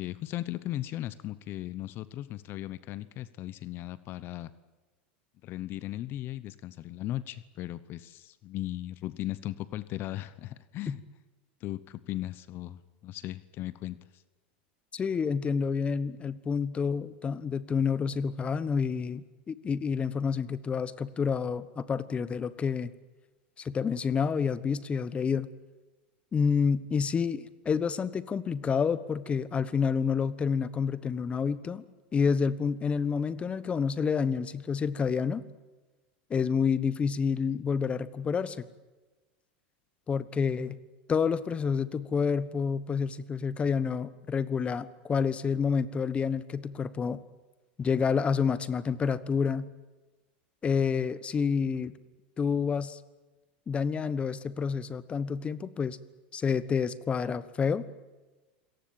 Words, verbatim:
Eh, justamente lo que mencionas, como que nosotros, nuestra biomecánica está diseñada para rendir en el día y descansar en la noche, pero pues mi rutina está un poco alterada. ¿Tú qué opinas o no sé, qué me cuentas? Sí, entiendo bien el punto ta- de tu neurocirujano y, y- y la información que tú has capturado a partir de lo que se te ha mencionado y has visto y has leído. Mm, y sí, es bastante complicado porque al final uno lo termina convirtiendo en un hábito y desde el punto, en el momento en el que a uno se le daña el ciclo circadiano, es muy difícil volver a recuperarse porque todos los procesos de tu cuerpo, pues el ciclo circadiano regula cuál es el momento del día en el que tu cuerpo llega a, la- a su máxima temperatura. Eh, si tú vas dañando este proceso tanto tiempo, pues se te descuadra feo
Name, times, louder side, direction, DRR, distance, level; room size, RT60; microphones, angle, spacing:
voice 1, 0.0-4.5 5.4-11.0 11.6-14.2, left 15 dB, 40° left, 16 dB, 1.0 m, -37 dB
voice 2, 14.9-22.9 23.6-25.5 26.3-31.8 32.1-35.4 36.3-38.6 40.1-40.8 41.1-47.2 47.8-49.7 50.6-52.0 52.4-53.0 53.7-56.0 56.3-57.9, left 6 dB, 20° left, 16 dB, 1.2 m, -29 dB
27.0 x 18.5 x 9.0 m, 1.2 s
supercardioid pair, 130°, 6 cm